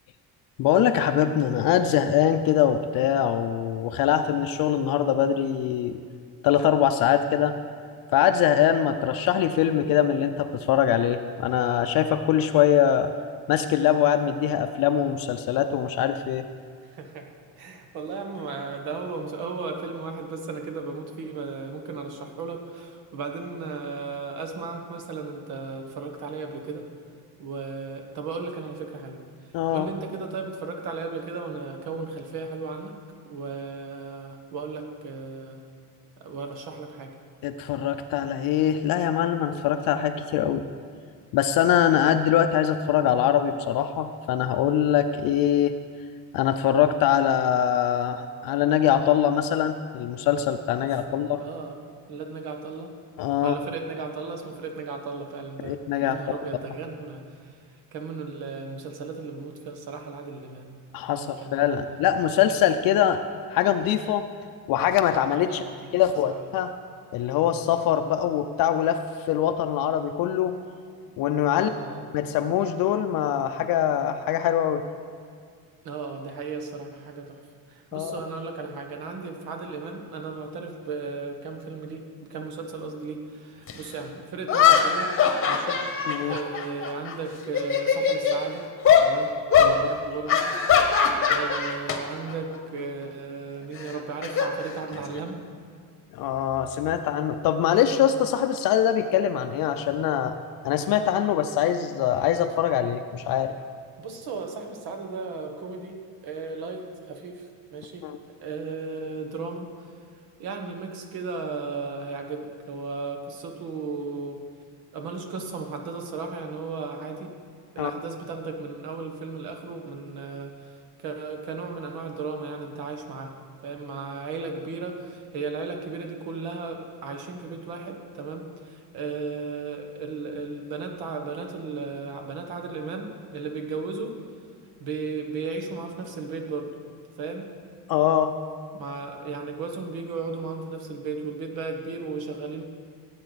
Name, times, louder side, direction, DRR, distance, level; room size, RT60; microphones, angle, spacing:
voice 1, 0.6-5.9 6.4-7.5 8.1-13.1 13.5-16.5 29.5-29.9 37.4-40.7 41.3-45.7 46.3-51.4 53.2-53.6 55.6-56.2 60.9-63.2 63.5-64.3 64.7-65.6 65.9-66.7 67.1-69.0 69.3-70.6 71.2-71.7 72.1-74.8 77.9-78.2 86.1-86.3 89.6-89.8 96.1-100.4 100.6-103.5 108.0-108.2 117.8-117.9 137.9-138.3, left 10 dB, 60° left, 8 dB, 0.5 m, -23 dB
voice 2, 16.8-17.3 17.6-26.9 27.4-33.0 33.3-35.6 36.2-37.1 50.8-52.9 53.4-57.6 57.9-60.7 61.1-62.0 65.5-66.4 71.5-72.1 75.8-77.4 77.7-85.1 85.5-85.8 86.2-88.7 89.0-90.4 91.2-95.4 104.0-105.9 106.2-108.0 108.4-109.9 110.4-114.4 114.9-117.3 117.7-123.4 123.6-134.2 134.8-136.7 137.1-137.5 138.7-142.6, right 4 dB, 70° right, 4 dB, 1.5 m, -35 dB
sound 1, 83.7-83.8 84.5-87.1 87.5-88.4 88.8-89.1 89.5-89.8 90.3-92.0 92.3-92.6 93.8-95.2, left 7 dB, 35° left, 1.0 m, -21 dB
16.5 x 8.6 x 4.0 m, 2.1 s
cardioid pair, 155°, 39 cm